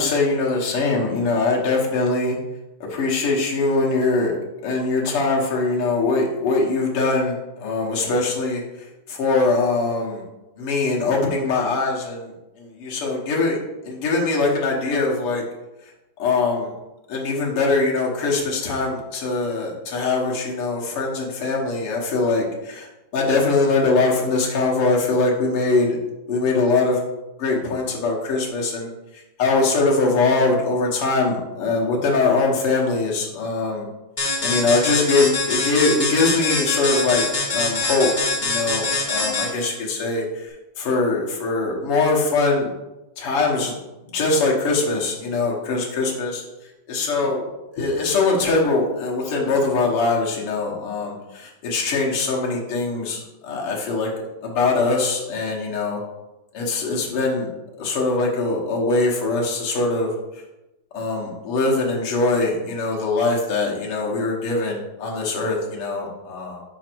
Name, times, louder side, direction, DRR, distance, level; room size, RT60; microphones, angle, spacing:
voice 1, 0.0-2.4 2.9-4.3 4.6-10.2 10.6-12.3 12.6-15.4 16.2-16.7 17.1-26.0 26.3-27.0 27.4-28.9 29.4-33.9 34.4-37.2 37.5-38.1 38.4-42.7 43.2-43.7 44.1-46.4 46.9-47.4 47.7-54.1 54.4-56.0 56.5-57.5 57.8-60.1 60.9-66.6, left 3 dB, 90° left, -2 dB, 2.3 m, -22 dB
sound 1, 34.2-39.7, left 3 dB, 30° left, 0.9 m, -24 dB
6.0 x 5.1 x 4.6 m, 0.98 s
omnidirectional pair, 2.4 m